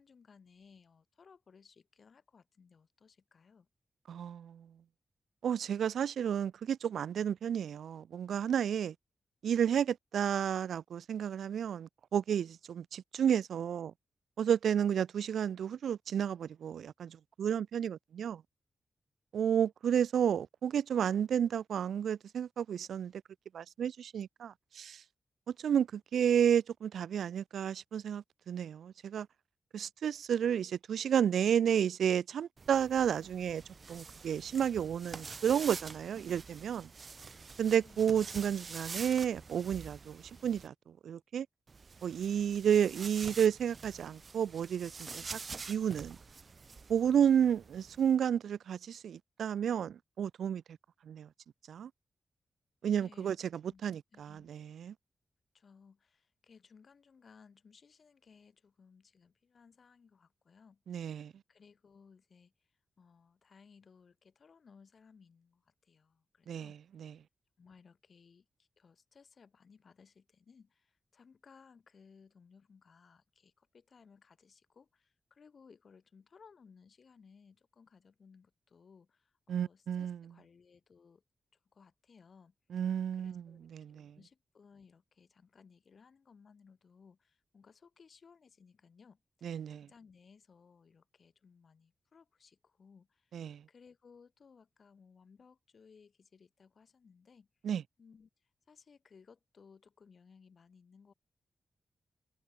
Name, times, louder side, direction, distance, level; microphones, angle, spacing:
voice 1, 0.0-3.7 37.6-38.3 52.9-54.5 55.5-66.8 67.6-81.2 81.7-93.4 93.7-97.5 98.0-101.1, left 5 dB, 65° left, 6.3 m, -61 dB
voice 2, 4.1-4.7 5.4-8.9 9.4-13.9 14.4-18.4 19.3-23.1 23.5-25.0 25.6-29.3 29.7-33.6 33.9-36.9 37.6-41.5 42.0-45.4 45.7-46.2 46.9-50.6 51.1-51.3 51.7-51.9 52.8-53.4 53.8-54.9 60.9-61.3 66.5-66.7 67.0-67.1 79.5-80.2 82.7-83.4 83.7-84.1 89.4-89.9 93.3-93.6 97.6-97.8, right 8 dB, 85° right, 0.4 m, -31 dB
sound 1, 32.6-40.7 41.7-48.2, right 4 dB, 55° right, 2.5 m, -47 dB
cardioid pair, 50°, 0 cm